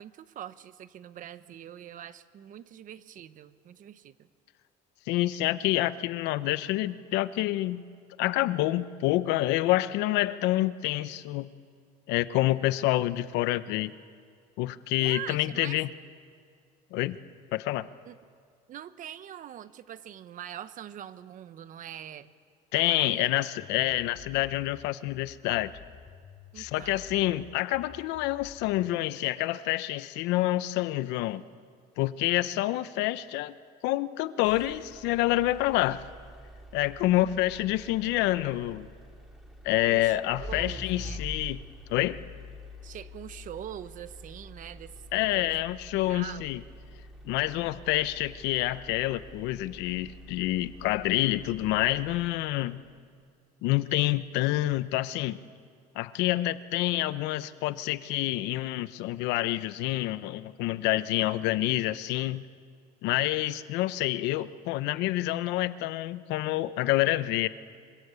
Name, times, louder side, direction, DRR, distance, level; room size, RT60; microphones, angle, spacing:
voice 1, 0.0-4.3 15.0-15.8 18.0-18.2 18.7-22.3 22.7-23.4 23.8-24.0 26.5-27.0 37.1-37.5 39.9-41.2 42.8-45.5 45.9-46.4, right 10 dB, 50° right, 13 dB, 1.2 m, -43 dB
voice 2, 5.1-7.8 8.2-11.5 12.1-13.9 14.6-15.9 16.9-17.2 17.5-17.9 22.7-25.7 26.6-31.4 32.0-33.5 33.8-36.0 36.7-38.9 39.6-41.6 41.9-42.2 45.1-46.6 47.2-52.8 53.6-55.4 56.0-62.4 63.0-67.5, left 16 dB, 80° left, 14 dB, 1.0 m, -27 dB
sound 1, 23.6-28.9, left 8 dB, 50° left, 2.4 m, -51 dB
sound 2, 34.4-52.7, left 1 dB, ahead, 4.1 m, -46 dB
26.0 x 23.0 x 8.4 m, 2.1 s
cardioid pair, 120°, 18 cm